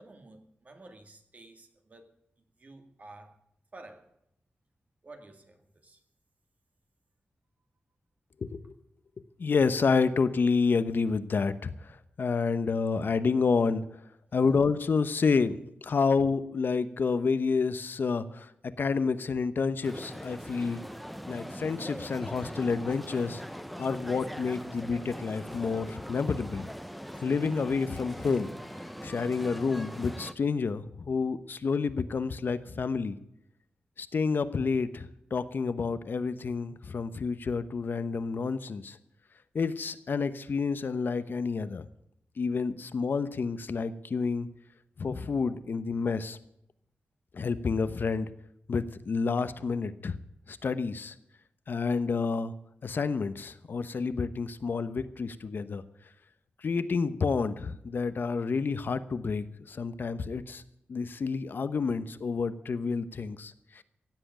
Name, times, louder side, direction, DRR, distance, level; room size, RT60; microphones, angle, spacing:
voice 1, 0.0-2.2 2.6-3.4 3.7-4.1 5.0-6.0 14.3-14.4, right 2 dB, 45° right, 5 dB, 2.1 m, -51 dB
voice 2, 9.4-13.8 14.3-20.8 21.3-23.4 23.8-26.7 27.2-28.5 29.0-33.2 34.0-35.1 35.3-39.0 39.5-41.9 42.4-44.5 45.0-46.4 47.3-48.3 48.7-50.1 50.5-51.1 51.7-52.5 52.8-55.8 56.6-60.6 60.9-63.8, left 5 dB, 65° left, 13 dB, 1.0 m, -29 dB
sound 1, 19.8-30.3, equal, ahead, 0.8 m, -41 dB
16.5 x 7.9 x 9.0 m, 0.77 s
wide cardioid pair, 90°, 4 cm